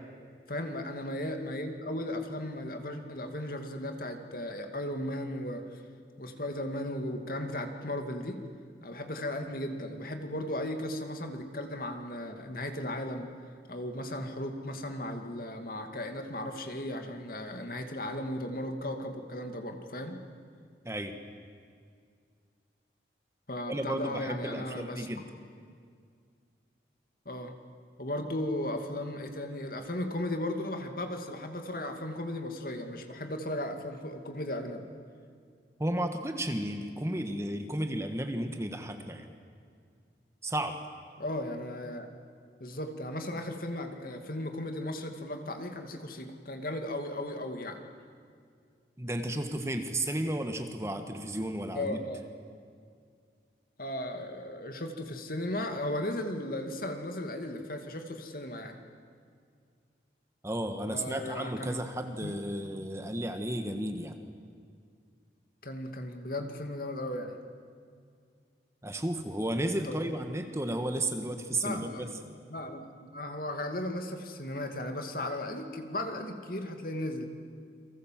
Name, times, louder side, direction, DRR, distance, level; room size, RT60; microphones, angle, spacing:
voice 1, 0.5-5.8 6.2-8.4 8.8-13.3 13.7-20.2 23.5-25.1 27.3-27.6 28.0-34.9 41.2-42.1 42.6-47.8 51.7-52.2 53.8-58.8 60.9-61.8 62.2-62.4 65.6-67.4 69.8-70.1 71.6-72.0 72.5-77.3, left 1 dB, 50° left, 5 dB, 2.4 m, -36 dB
voice 2, 20.8-21.2 23.7-25.2 35.8-39.3 40.4-40.8 49.0-52.0 60.4-64.2 68.8-72.1, right 1 dB, 15° right, 6 dB, 1.5 m, -33 dB
29.5 x 23.5 x 7.6 m, 2.2 s
head